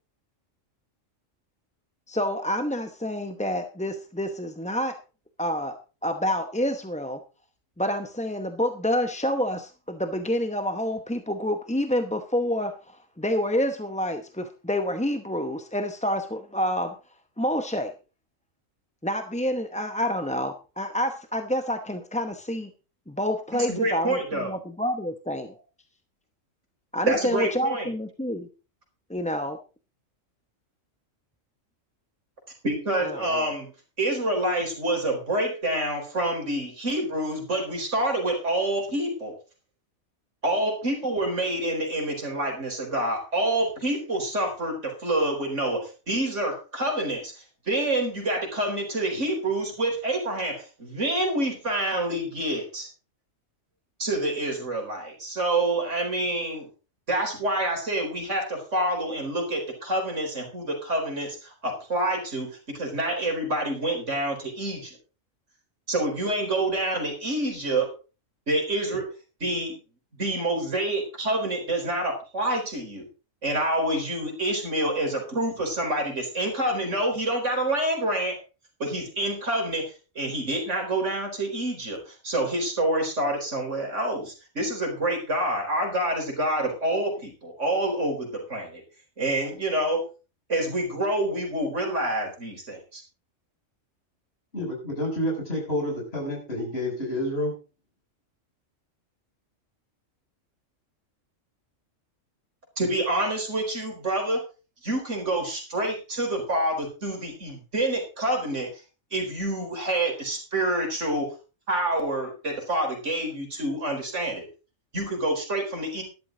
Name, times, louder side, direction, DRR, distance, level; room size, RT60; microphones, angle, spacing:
voice 1, 2.1-5.0 5.4-7.2 7.8-12.7 13.2-16.9 17.4-17.9 19.0-22.7 23.1-25.5 26.9-28.5 29.1-29.6 33.0-33.5, equal, 5° left, 7 dB, 0.7 m, -28 dB
voice 2, 23.5-24.5 27.1-27.9 32.6-33.7 34.0-39.3 40.4-52.9 54.0-56.7 57.1-64.9 65.9-67.9 68.5-69.1 69.4-69.8 70.2-73.1 73.4-78.4 78.8-88.8 89.2-90.0 90.5-93.0 102.8-104.4 104.8-108.7 109.1-111.3 111.7-114.5 114.9-116.0, right 1 dB, 65° right, 2 dB, 4.6 m, -27 dB
voice 3, 94.5-97.5, left 1 dB, 50° left, -1 dB, 7.5 m, -29 dB
12.5 x 12.0 x 3.8 m, 0.33 s
omnidirectional pair, 1.3 m